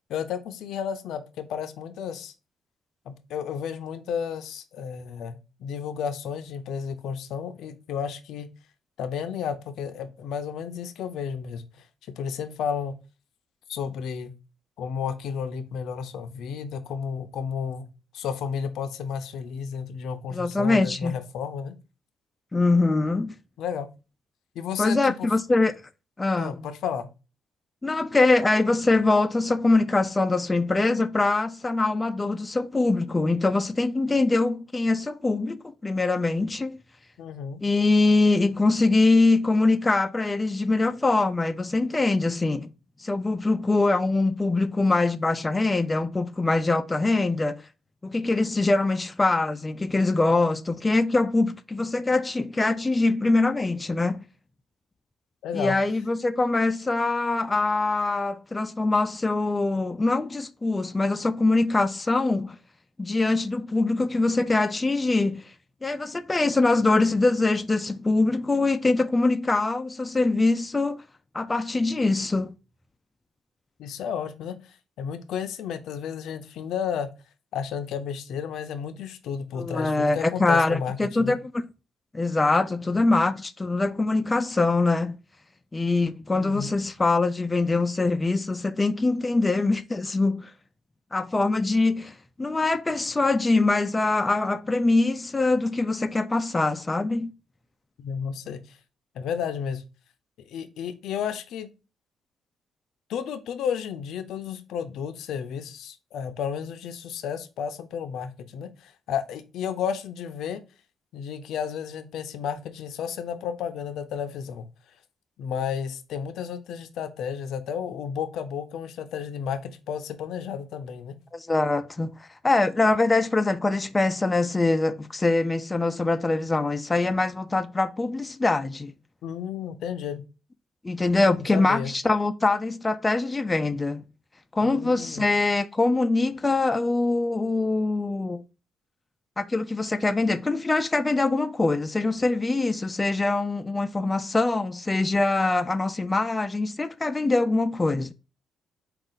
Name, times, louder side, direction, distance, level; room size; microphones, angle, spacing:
voice 1, 0.1-2.3 3.1-8.5 9.0-11.6 12.2-12.9 13.7-14.3 14.8-17.9 18.1-21.8 23.6-23.9 24.6-25.3 26.4-27.1 37.2-37.6 55.4-55.7 73.8-74.6 75.0-77.1 77.5-81.4 86.3-86.7 98.0-98.8 99.1-99.8 100.4-101.7 103.1-110.6 111.1-114.6 115.4-121.2 129.2-130.2 131.5-131.9 134.6-135.2, left 7 dB, 80° left, 0.5 m, -32 dB
voice 2, 20.3-21.1 22.5-23.3 24.8-25.7 26.2-26.6 27.8-36.8 37.6-42.7 43.0-47.6 48.0-54.2 55.5-62.6 63.0-65.5 65.8-71.0 71.3-72.5 79.5-81.6 82.1-85.1 85.7-90.5 91.1-97.3 121.3-122.2 122.4-128.9 130.8-134.0 134.5-138.4 139.4-148.1, left 3 dB, 20° left, 0.3 m, -23 dB
5.0 x 2.4 x 3.8 m
cardioid pair, 90°, 0 cm